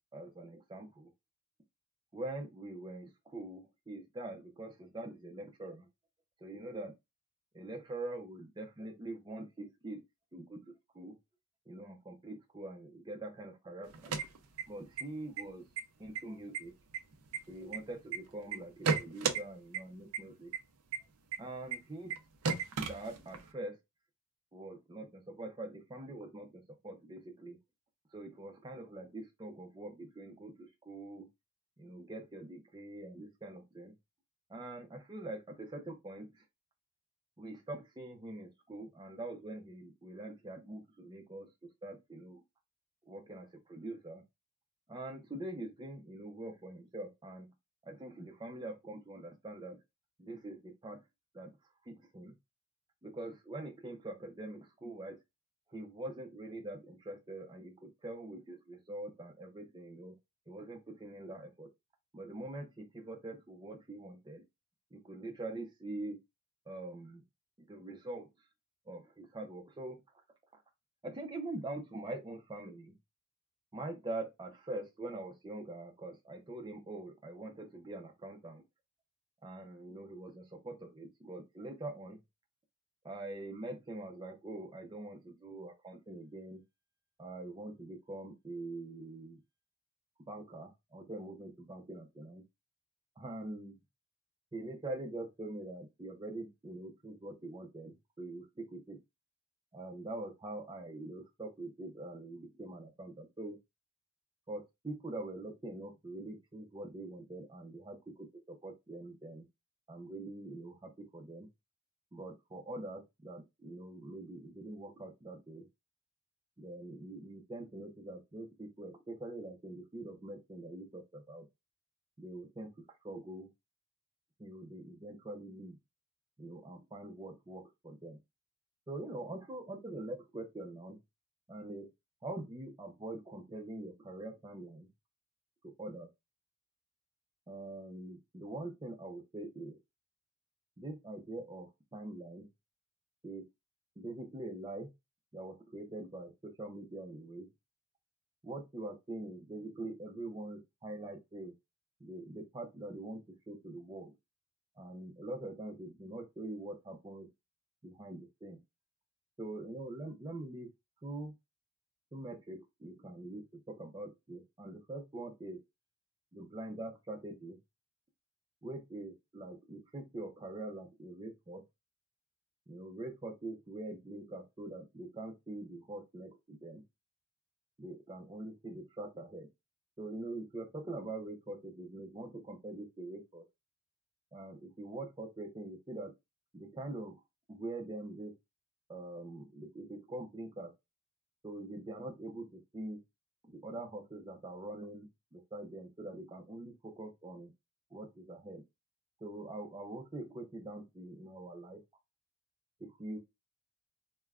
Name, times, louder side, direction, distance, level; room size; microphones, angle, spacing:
voice 1, 0.1-1.1 2.1-5.9 6.4-6.9 7.5-10.0 10.3-10.6 10.9-11.2 11.7-14.1 14.7-15.7 16.0-16.7 17.5-20.5 21.4-22.2 22.9-23.8 24.5-27.6 28.1-31.3 31.8-34.0 34.5-36.4 37.4-41.5 41.8-42.4 43.1-44.2 44.9-47.5 47.9-49.8 50.2-51.0 51.3-51.5 51.8-52.4 53.0-55.2 55.7-60.1 60.5-61.7 62.1-64.4 64.9-66.2 66.7-67.2 67.6-68.3 68.9-70.0 71.0-72.9 73.7-78.6 79.4-82.2 83.0-86.6 87.2-89.4 90.3-92.4 93.2-93.7 94.5-99.0 99.7-103.6 104.5-109.4 109.9-111.5 112.1-115.7 116.6-121.4 122.2-123.5 124.4-125.8 126.4-128.2 128.9-131.0 131.5-131.9 132.2-134.9 135.6-136.1 137.5-139.8 140.8-142.5 143.2-143.4 144.0-144.9 145.3-147.5 148.4-151.5 152.0-153.2 153.5-154.1 154.8-157.3 157.8-158.6 159.4-160.7 161.0-161.3 162.1-165.6 166.3-167.6 168.6-171.6 172.7-176.8 177.8-179.5 180.0-183.4 184.3-186.1 186.5-187.2 187.5-188.3 188.9-190.7 191.4-193.0 193.5-197.5 197.9-198.6 199.2-201.8 202.8-203.2, right 2 dB, 20° right, 0.5 m, -44 dB
sound 1, 13.9-15.0 15.3-15.4 15.8-16.2 16.5-18.2 18.5-19.4 19.7-19.8 20.1-20.2 20.5-20.6 20.9-21.0 21.3-21.4 21.7-21.8 22.1-22.2 22.4-23.5, right 5 dB, 90° right, 0.5 m, -33 dB
3.3 x 2.1 x 2.3 m
head